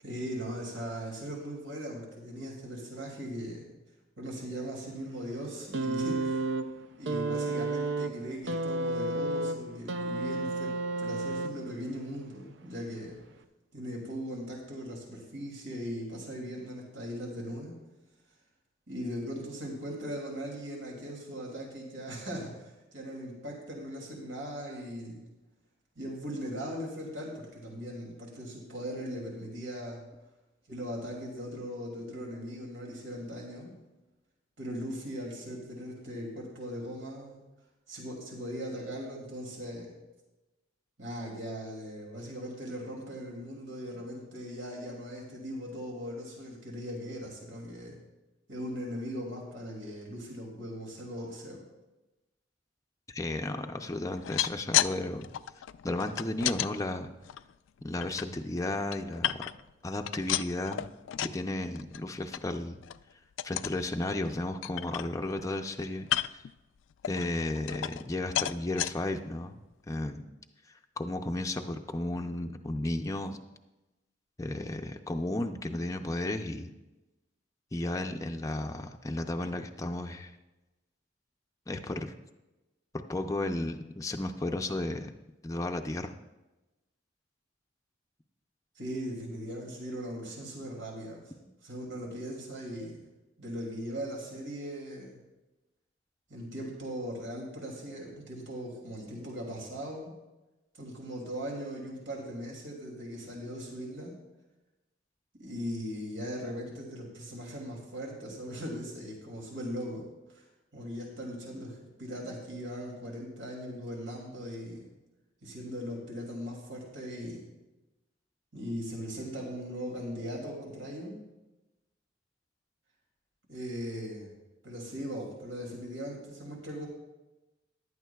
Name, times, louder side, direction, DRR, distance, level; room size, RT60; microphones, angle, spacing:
voice 1, 0.0-3.7 4.2-6.5 7.0-13.2 13.7-17.7 18.9-25.3 26.0-30.0 30.7-33.7 34.6-37.4 37.9-39.9 41.0-48.0 48.5-51.6 88.8-93.1 93.4-95.2 96.3-100.1 100.8-104.1 105.4-110.1 110.3-110.4 110.7-114.9 115.4-117.5 118.5-121.2 123.5-124.3 124.6-126.9, equal, 85° right, -2 dB, 2.7 m, -39 dB
sound 1, 5.7-11.9 12.9-13.1, right 2 dB, 70° right, 0.5 m, -32 dB
voice 2, 53.1-55.2 55.8-57.1 57.8-59.4 59.8-60.8 61.2-62.8 63.4-66.4 67.1-70.3 71.0-73.4 74.4-76.7 77.7-80.3 81.7-82.1 82.9-85.1 85.4-86.1, left 1 dB, 20° left, 4 dB, 0.5 m, -33 dB
sound 2, 54.1-54.9 55.2-56.7 57.2-58.2 58.7-59.7 60.0-61.4 61.7-62.0 62.3-62.4 62.8-63.0 63.4-63.8 64.2-64.3 64.6-65.4 66.0-66.5 67.0-68.1 68.3-68.9 69.5-69.6 69.9-70.0, left 12 dB, 90° left, 0.3 m, -32 dB
15.5 x 11.0 x 2.3 m, 1.0 s
head